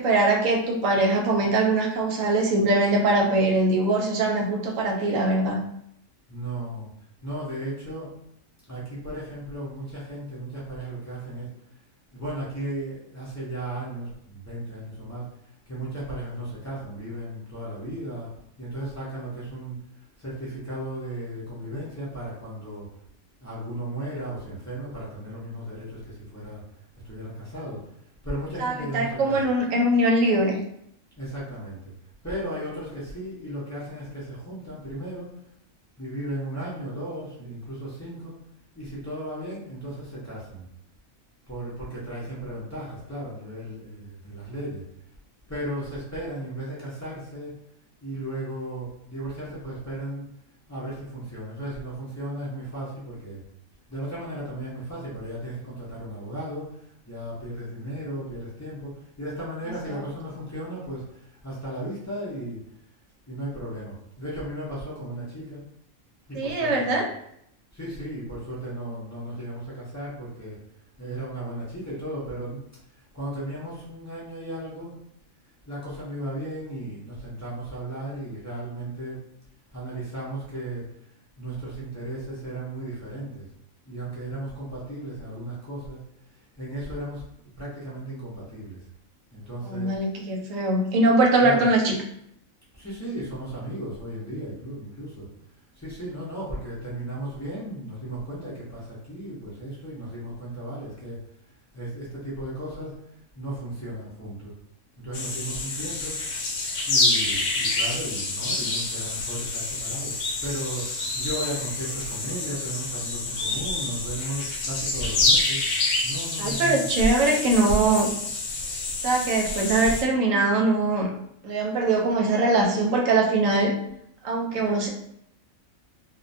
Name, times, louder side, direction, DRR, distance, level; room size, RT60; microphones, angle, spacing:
voice 1, 0.0-5.6 28.6-30.6 66.3-67.0 89.6-92.0 116.4-118.1 119.0-121.1 121.4-123.7 124.2-124.9, right 2 dB, 75° right, 1 dB, 0.9 m, -22 dB
voice 2, 6.3-6.9 7.2-8.1 8.7-11.5 12.1-15.3 15.7-18.3 18.6-19.8 20.2-22.9 23.4-26.6 27.0-27.8 28.2-29.4 31.2-31.9 32.2-35.3 36.0-38.4 38.7-40.6 41.5-44.8 45.5-47.5 48.0-50.2 50.7-53.4 53.9-62.7 63.3-65.6 66.3-67.1 67.7-70.6 71.0-72.6 72.9-75.0 75.7-79.2 79.7-80.8 81.4-83.5 83.8-86.0 86.3-87.2 87.6-88.8 89.3-89.9 91.4-91.7 92.7-95.3 95.7-101.2 101.7-103.0 103.3-104.5 105.0-106.2 106.9-110.1 110.4-115.6 116.0-116.8, right 1 dB, 25° left, -9 dB, 0.4 m, -35 dB
sound 1, 105.1-120.0, left 2 dB, 75° left, 1.0 m, -27 dB
2.4 x 2.1 x 2.6 m, 0.74 s
omnidirectional pair, 1.4 m